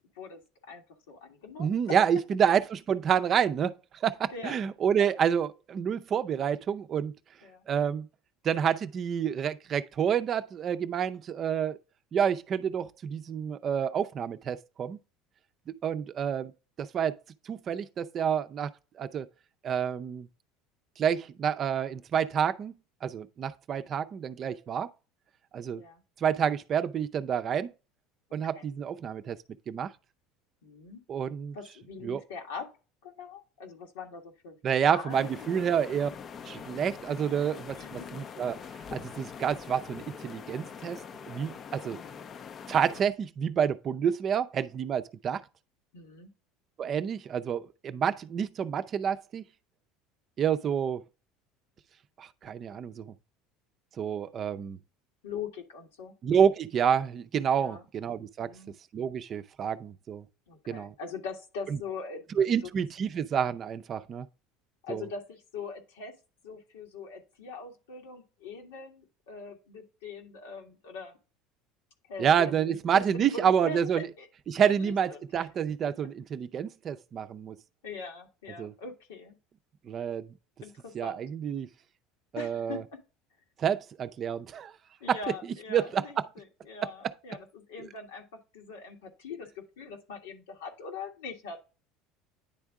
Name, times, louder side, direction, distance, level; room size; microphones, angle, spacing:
voice 1, 0.7-2.0 4.3-4.5 5.0-5.1 7.4-7.6 25.7-26.0 28.5-28.6 30.6-31.0 31.5-32.7 33.0-34.6 34.8-35.8 37.8-38.1 41.9-42.2 45.9-46.3 55.2-56.1 57.6-57.8 58.4-58.7 60.5-62.7 64.8-66.1 66.4-71.1 72.1-74.3 74.6-75.5 75.8-75.9 77.8-79.3 80.6-81.2 82.3-83.0 85.0-89.5 89.8-91.6, left 4 dB, 90° left, 1.6 m, -42 dB
voice 2, 1.6-7.1 7.7-8.1 8.4-11.8 12.1-15.0 15.7-16.5 16.8-17.2 17.4-19.3 19.6-20.3 21.0-22.7 23.0-24.9 25.5-25.8 26.2-27.7 28.3-29.4 29.7-29.9 31.1-31.6 32.0-32.2 34.6-36.1 36.5-38.6 38.9-41.0 41.3-42.0 42.7-45.4 46.8-49.4 50.4-51.0 52.2-53.1 54.0-54.8 56.2-58.5 58.9-60.3 60.7-60.9 61.7-61.8 62.4-64.3 64.9-65.1 72.2-74.1 74.5-77.6 78.6-78.7 79.8-80.3 80.9-81.7 82.3-82.8 83.6-84.8 85.1-85.2 85.7-86.3 87.8-87.9, right 8 dB, 40° right, 0.5 m, -28 dB
sound 1, 35.1-43.0, left 6 dB, 40° left, 0.5 m, -44 dB
9.9 x 3.5 x 3.6 m
supercardioid pair, 100°, 0 cm